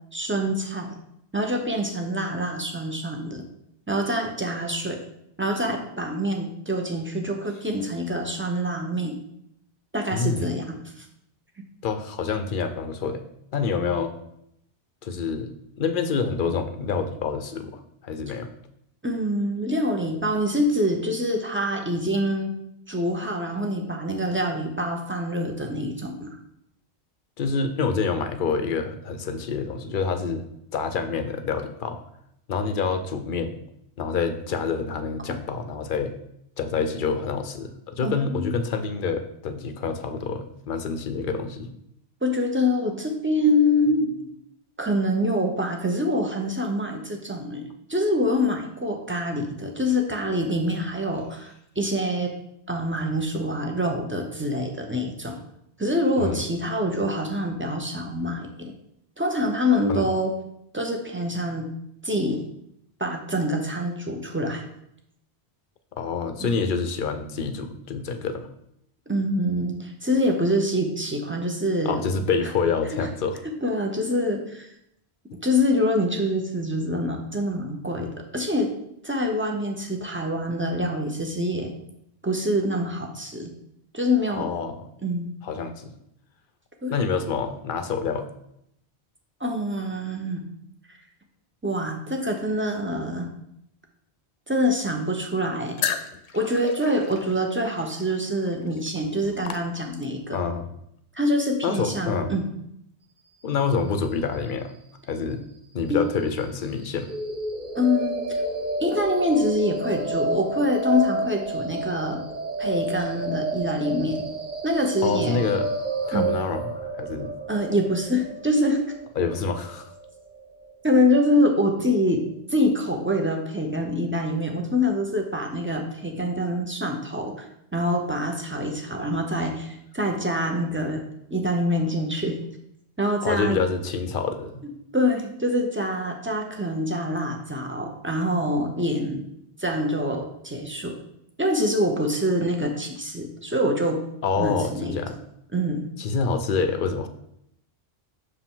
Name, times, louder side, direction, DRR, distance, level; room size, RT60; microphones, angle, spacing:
voice 1, 0.1-1.0 1.3-3.5 3.9-5.0 5.4-9.2 9.9-11.0 19.0-22.5 22.9-26.3 38.0-38.5 42.2-44.3 44.8-52.3 52.7-55.4 55.8-58.7 59.2-60.3 60.7-61.7 62.0-62.4 63.0-64.6 66.4-66.6 69.1-72.0 72.9-73.1 73.6-74.7 75.4-78.7 79.0-81.7 82.2-83.5 83.9-84.5 85.0-85.3 86.8-86.9 89.4-90.4 91.6-93.3 94.5-95.9 96.3-100.4 101.1-102.5 105.9-106.0 107.7-108.2 108.8-112.2 112.6-114.2 114.6-115.4 116.1-116.3 117.5-118.8 120.8-122.2 122.5-131.0 131.3-132.4 133.0-133.6 134.9-139.2 139.6-140.9 141.4-144.0 144.4-145.0 145.5-145.9, left 1 dB, 15° right, 2 dB, 0.6 m, -25 dB
voice 2, 10.1-10.5 11.8-13.2 13.5-14.1 15.0-15.5 15.8-18.5 27.4-30.5 30.7-32.0 32.5-33.5 34.0-36.1 36.6-41.7 56.2-56.4 59.9-60.1 66.0-68.5 71.9-73.4 78.0-78.1 84.3-84.9 85.4-85.9 86.9-88.3 100.3-100.7 101.6-102.3 103.4-104.7 105.1-105.4 105.7-107.1 115.0-115.8 116.1-117.3 119.2-119.9 133.2-134.6 144.2-145.2 146.0-147.1, left 5 dB, 60° left, 9 dB, 0.7 m, -27 dB
sound 1, 95.8-100.3, left 8 dB, 85° left, 0.9 m, -34 dB
sound 2, 107.0-121.0, right 2 dB, 45° right, 0.9 m, -30 dB
6.5 x 4.8 x 3.7 m, 0.76 s
omnidirectional pair, 1.1 m